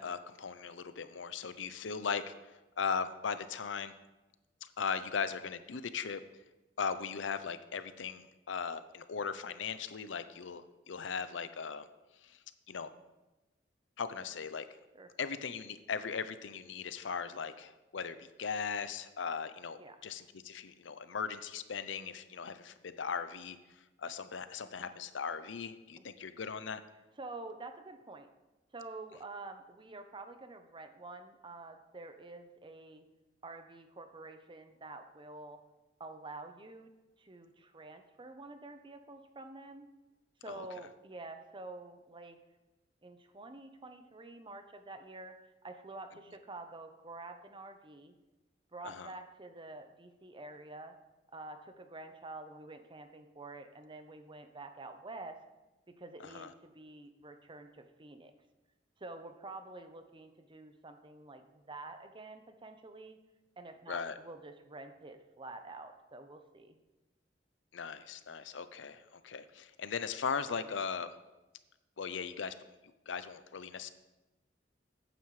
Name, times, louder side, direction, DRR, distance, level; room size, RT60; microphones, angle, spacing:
voice 1, 0.0-2.3 2.8-3.9 4.6-6.2 6.8-11.9 12.2-12.4 12.7-12.9 14.0-14.7 15.2-23.6 24.0-26.8 40.5-40.7 48.8-49.1 56.2-56.5 63.9-64.1 67.7-71.1 72.0-72.6 73.1-73.9, left 6 dB, 90° left, 12 dB, 0.6 m, -38 dB
voice 2, 27.2-28.3 28.7-33.0 33.4-35.6 36.0-36.9 37.2-39.9 40.4-42.4 43.0-45.3 45.6-48.1 48.7-50.9 51.3-55.4 55.9-58.3 59.0-63.2 63.6-66.8, right 2 dB, 25° right, 7 dB, 0.8 m, -48 dB
14.5 x 9.1 x 3.2 m, 1.1 s
head